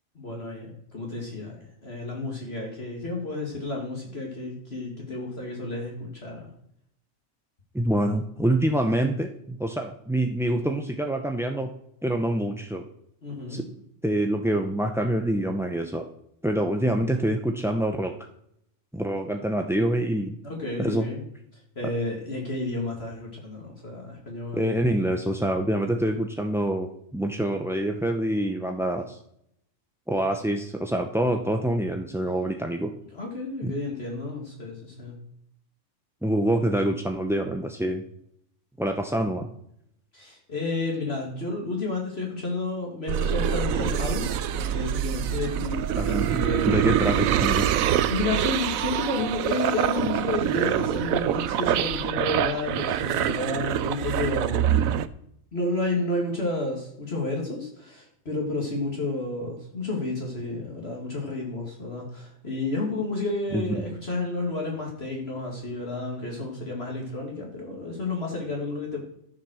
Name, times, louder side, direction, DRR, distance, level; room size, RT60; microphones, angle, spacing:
voice 1, 0.1-6.5 13.2-13.7 20.4-21.2 21.8-24.9 33.0-35.2 40.1-46.9 48.1-54.7 55.5-69.0, left 2 dB, 50° left, -1 dB, 2.4 m, -31 dB
voice 2, 7.7-11.7 12.0-12.8 13.5-13.6 14.0-16.1 16.4-18.2 18.9-20.3 20.8-21.1 24.5-29.2 30.1-32.9 33.6-33.7 36.2-38.0 38.8-39.5 46.0-47.7 63.5-63.6, right 1 dB, 5° right, 5 dB, 0.4 m, -26 dB
sound 1, 43.1-55.1, right 10 dB, 90° right, 1.1 m, -25 dB
12.5 x 7.5 x 6.3 m, 0.74 s
omnidirectional pair, 1.4 m